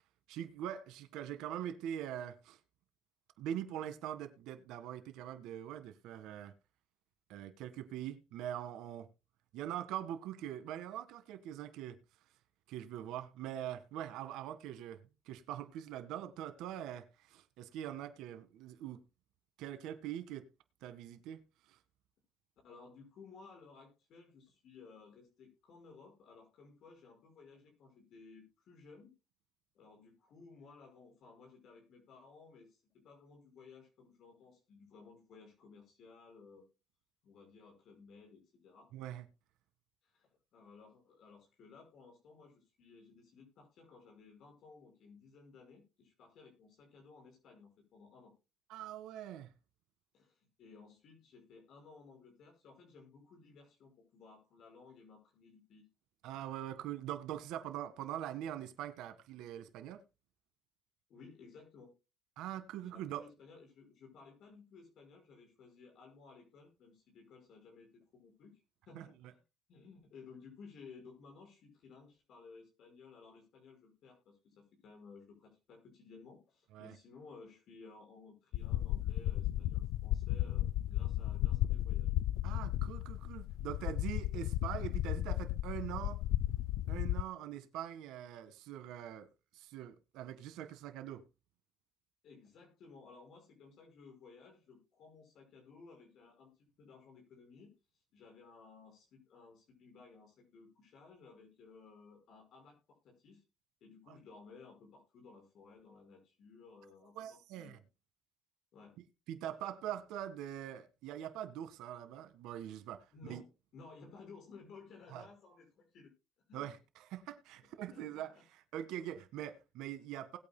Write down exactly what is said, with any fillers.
J'ai ouais, j'ai j'ai quand même été euh, béni pour l'instant d'être- d'être- d'avoir été capable de, ouais, de faire euh, euh, quelques pays. Mais on, on- il y en a encore beaucoup que. Ben, il y en a encore quelques-uns que, que je veux voir. Mais euh, ouais, av- avant que je, que je parle plus là-dedans, toi, toi euh, est-ce qu'il y en a que. Ou quel, quel pays que tu as visité? Alors du coup, moi, à l'heure actuelle, je suis euh, resté qu'en Europe. Alors comme toi, j'ai un peu voyagé quand j'étais plus jeune. Alors du coup, moi, l'avant, enfin, moi, j'étais avec mes parents, mais c'était pas vraiment du voyage comme je l'entends. C'était du- vraiment du voyage commercial, euh, on va dire Club Med, et cetera. Ouais. Alors, alors que là, pour l'instant, moi, je suis, j'ai décidé de partir quand j'avais vingt ans, donc il y a une dizaine d'années, et je suis parti avec mon sac à dos en Espagne, en fait, pendant un an. Ah ouais. Et ensuite, j'ai fait un an en Angleterre. Parce qu'en fait, j'aime beaucoup l'immersion pour pouvoir apprendre la langue et m'imprégner du pays. Ah ouais, ouais, cool. Donc, donc c'est ça, pendant, pendant l'année en Espagne, tu as appris le- l'espagnol? Oui, exactement. Ah, cool, cool, J'ai cool. appris Donc, l'espagnol. Je, je parlais pas du tout espagnol. J'avais choisi allemand à l'école, même si l'école, ça n'a jamais été trop mon truc. ouais. Et donc, du coup, j'ai, donc maintenant, je suis trilingue. Je parle espagnol. Alors, l'espagnol, je perds parce que ça fait quand même, euh, je le pratique pas quotidiennement. Mais Ouais. sinon, euh, je suis euh, en trilingue, anglais, espagnol, français, euh, grâce à, grâce à mes voyages. Ah, cool, cool, cool. Donc, tu as dit Espagne, et puis tu as dit que tu as fait un an, un an en Espagne euh, sur, euh, sur, avec juste un sac à dos. Exactement. Alors moi, c'est comme ça que je voyage. Je prends mon sac à dos avec un, un petit peu d'argent d'économie. J'avais un, slip- un sleeping bag, un sac de couchage avec euh, un hamac portatif. Et du coup, je dormais un peu partout dans la forêt, dans la nature, euh, un peu partout. Ouais. Ouais. Puis, puis t'as pas peur, toi, de. Il n'y a, y a pas d'ours, hein, là-bas? Bon, je sais pas. Mais. Non, non, il n'y a pas d'ours, on n'est pas au Canada, Ah, ça on est tranquille. ouais. C'est ça. Ok, ok. Mais mais il n'y a pas.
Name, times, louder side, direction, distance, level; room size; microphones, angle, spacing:
voice 1, 0.3-2.6 3.4-6.5 7.3-9.1 9.5-12.0 12.7-15.0 15.3-19.0 19.6-20.5 20.8-21.4 21.7-21.8 38.9-39.2 48.7-49.5 56.2-60.0 62.4-63.3 69.0-69.1 76.7-76.9 82.4-86.2 86.9-89.3 89.5-91.2 107.2-107.8 109.3-113.4 115.1-115.2 116.5-120.4, right 11 dB, 85° right, 1.7 m, -43 dB
voice 2, 22.6-29.1 29.7-36.7 37.2-38.9 40.0-48.3 50.1-55.9 61.1-61.9 62.8-68.6 68.9-69.4 69.7-82.1 92.2-97.7 98.1-103.4 103.8-107.8 108.7-109.0 113.1-113.5 113.7-116.1 116.5-116.7 117.9-118.4, left 4 dB, 60° left, 5.5 m, -57 dB
sound 1, 78.5-87.2, left 14 dB, 90° left, 0.5 m, -34 dB
20.0 x 8.9 x 2.2 m
cardioid pair, 120°, 0 cm